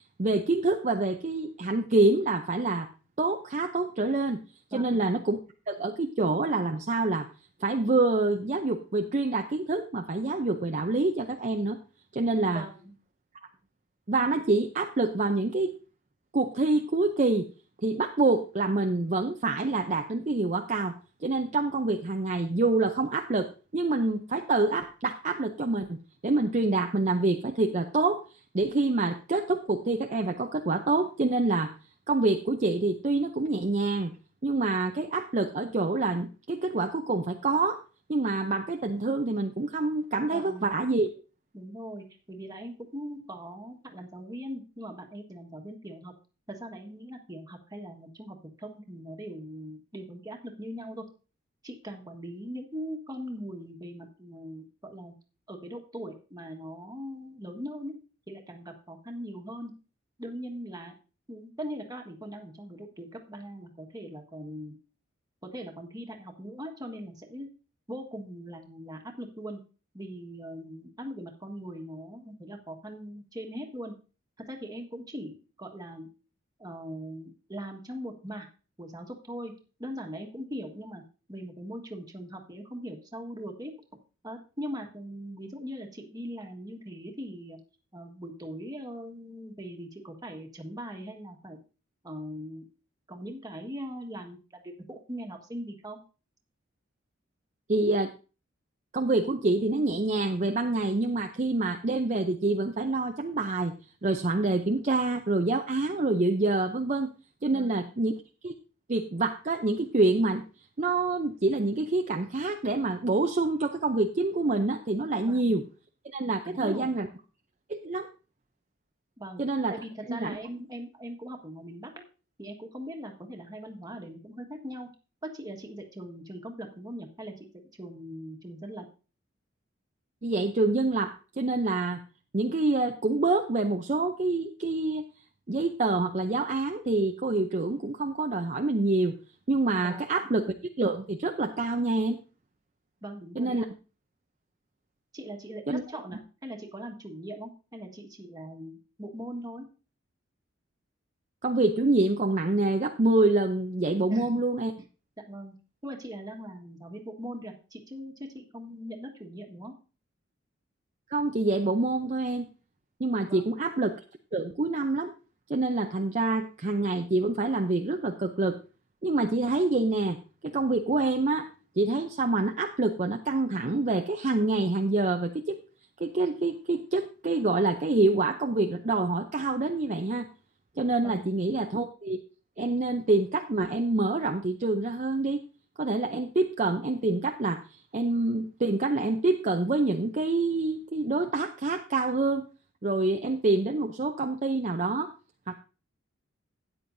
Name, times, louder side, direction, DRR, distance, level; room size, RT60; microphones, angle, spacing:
voice 1, 0.2-2.9 3.2-4.4 4.7-5.4 5.7-7.3 7.6-11.8 12.1-12.6 14.1-15.7 16.3-17.5 17.8-20.9 21.2-28.2 28.5-31.7 32.1-34.1 34.4-37.8 38.1-41.1 97.7-98.1 98.9-103.7 104.0-107.1 107.4-108.1 108.4-108.5 108.9-110.4 110.8-115.6 116.1-117.1 117.7-118.1 119.4-119.7 120.1-120.3 130.2-132.0 132.3-135.0 135.5-139.2 139.5-140.4 140.8-142.2 143.4-143.6 145.7-145.8 151.4-154.7 161.1-162.5 163.0-164.0 164.3-165.1 165.5-168.6 169.0-170.2 170.4-171.5 171.8-175.6 176.0-180.3 180.8-182.2 182.6-185.4 185.8-187.6 187.9-192.5 192.8-195.1 195.5-195.6, right 2 dB, 35° right, 4 dB, 0.6 m, -26 dB
voice 2, 4.7-5.1 12.4-12.9 40.3-40.7 41.5-46.1 46.5-51.0 51.6-55.1 55.5-57.9 58.3-59.7 60.2-60.9 61.3-64.7 65.4-67.5 67.9-69.6 69.9-73.9 74.4-76.1 76.6-78.5 78.8-79.5 79.8-81.0 81.3-83.7 84.2-87.6 87.9-91.6 92.0-92.6 93.1-96.0 107.5-107.9 115.2-115.6 116.4-116.9 119.2-119.4 119.7-122.0 122.4-124.9 125.2-127.4 127.8-128.8 139.8-140.0 143.0-143.7 145.1-149.7 154.1-154.5 155.3-155.5 155.8-159.7 163.1-163.5 181.0-181.3, equal, 20° right, 2 dB, 1.6 m, -40 dB
13.0 x 9.5 x 2.7 m, 0.34 s
head